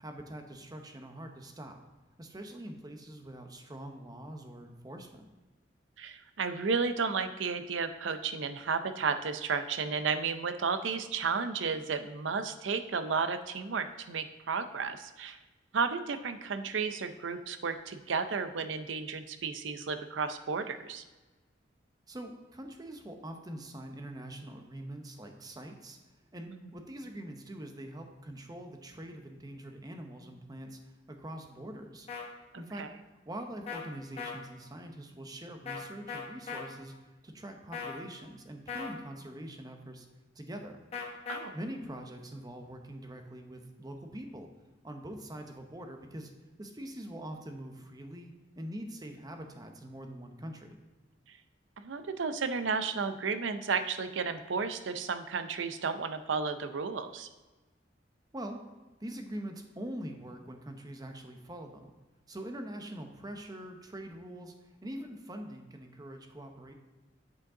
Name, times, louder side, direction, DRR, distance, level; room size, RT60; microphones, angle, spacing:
voice 1, 0.0-1.8 2.2-5.3 22.1-26.0 26.3-32.1 32.6-32.9 33.2-36.9 37.2-40.1 40.3-40.8 41.5-44.5 44.8-46.3 46.6-50.8 58.3-58.6 59.0-61.9 62.3-64.5 64.8-66.7, right 1 dB, 20° right, 5 dB, 0.8 m, -44 dB
voice 2, 6.0-15.4 15.7-21.0 32.8-32.9 41.3-41.5 51.8-57.3, right 5 dB, 85° right, 10 dB, 0.6 m, -33 dB
sound 1, 32.1-32.2 33.7-33.8 34.2-34.3 35.7-35.8 36.1-36.6 37.7-38.0 38.7-39.0 40.9-41.4, left 6 dB, 35° left, 1.0 m, -38 dB
8.6 x 5.2 x 3.7 m, 1.2 s
head